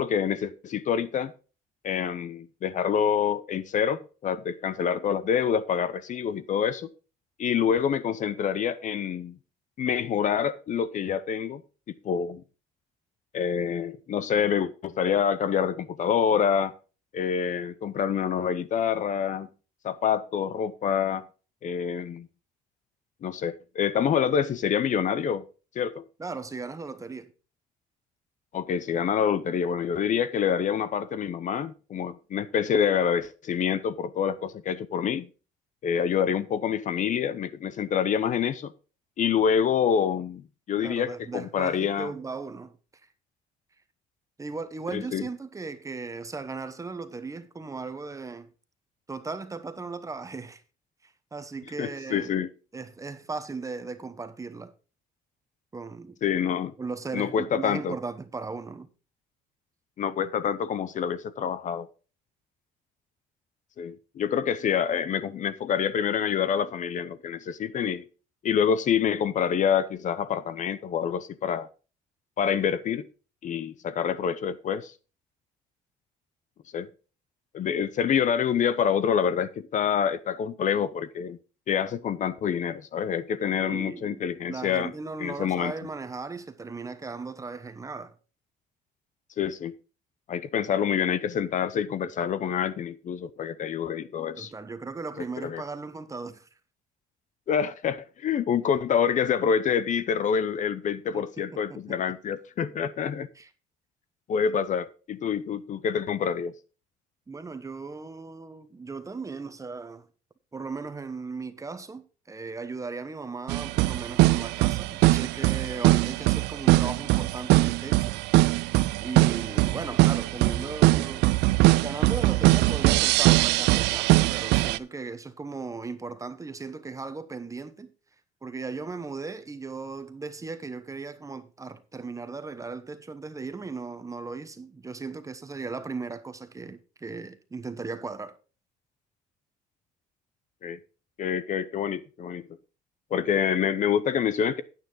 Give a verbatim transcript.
lo que necesito ahorita, eh, dejarlo en cero, o sea, de cancelar todas las deudas, pagar recibos y todo eso. Y luego me concentraría en mejorar lo que ya tengo, tipo, eh, no sé, me gustaría cambiar de computadora, eh, comprarme una nueva guitarra, zapatos, ropa, eh, no sé. Eh, estamos hablando de si sería millonario, ¿cierto? Claro, si ganas la lotería. Ok, si gana la lotería, bueno, yo diría que le daría una parte a mi mamá, como una especie de agradecimiento por todas las cosas que ha hecho por mí. Eh, ayudaría un poco a mi familia, me, me centraría más en eso. Y luego yo diría claro, que compraría... Va uno. Igual, igual sí, yo sí. siento que, que, o sea, ganarse la lotería es como algo de... Total, esta plata no la trabajé. Así que sí, sí. Es, es fácil de, de compartirla con, sí, no, con los seres no cuesta más tanto. importantes para uno, ¿no? No cuesta tanto como si lo hubieses trabajado. Sí. Yo creo que sí, eh, me, me enfocaría primero en ayudar a la familia en lo que necesiten y, y luego sí me compraría quizás apartamentos o algo así para, para invertir y sacarle provecho después. No sé. De, ser millonario de un día para otro, la verdad es que está, está complejo porque ¿qué haces con tanto dinero? ¿Sabes? Hay que tener mucha inteligencia la gente no, en no ese momento. No sabe manejar y se termina quedando otra vez en nada. Sí, sí. Hay que pensarlo muy bien, hay que sentarse y conversarlo con alguien incluso para que te ayude y todo eso. Total, yo creo que lo primero es pagarle a un contador. Un contador que se aproveche de ti y te robe el, el veinte por ciento de tus ganancias. Puede pasar. ¿Y tú, y tú, tú qué te comprarías? Bueno, yo, yo también, o sea, por lo menos en mi caso, eh, ayudaría a mi mamá por lo menos en la casa. Sé que ahorita hay que hacer como un trabajo importante en el techo. Y bueno, claro, teniendo, ganando la lotería podría aceptar la casa, pero siento que eso es como importante. Yo siento que es algo pendiente, porque ya yo me mudé y yo decía que yo quería como ar- terminar de arreglar el techo antes de irme y no, no lo hice. Yo siento que esa sería la primera cosa que, que intentaría cuadrar. Okay. Qué, qué, qué bonito, qué bonito. Porque me, me gusta que menciones que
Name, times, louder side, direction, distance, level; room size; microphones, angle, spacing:
voice 1, 0.0-1.3 1.8-6.9 7.4-9.4 9.8-11.6 12.0-12.4 13.3-16.7 17.1-19.5 19.8-21.2 21.6-22.3 23.2-25.4 25.8-26.0 28.5-35.3 35.8-38.7 39.2-42.1 44.9-45.2 51.8-52.5 56.2-56.7 57.1-58.0 60.0-61.9 63.8-68.0 68.4-71.7 72.4-73.1 73.4-74.9 76.7-76.9 77.5-81.4 81.7-84.9 85.2-85.7 89.4-89.7 90.3-94.5 95.4-95.6 97.5-103.3 104.3-106.5 140.6-140.8 141.2-142.5 143.1-144.6, left 8 dB, 50° left, 0.7 m, -27 dB
voice 2, 26.2-27.3 40.8-42.7 43.0-43.1 44.4-48.5 49.1-50.6 51.0-52.3 52.7-54.7 55.7-56.2 56.8-58.9 83.6-88.1 94.4-96.5 101.1-102.0 103.3-103.5 104.4-104.5 107.3-110.1 110.5-118.2 119.0-121.3 121.8-127.9 128.4-138.4, right 4 dB, 20° right, 1.0 m, -37 dB
sound 1, 113.5-124.8, right 18 dB, 85° right, 0.4 m, -22 dB
9.2 x 9.1 x 3.9 m
cardioid pair, 110°, 17 cm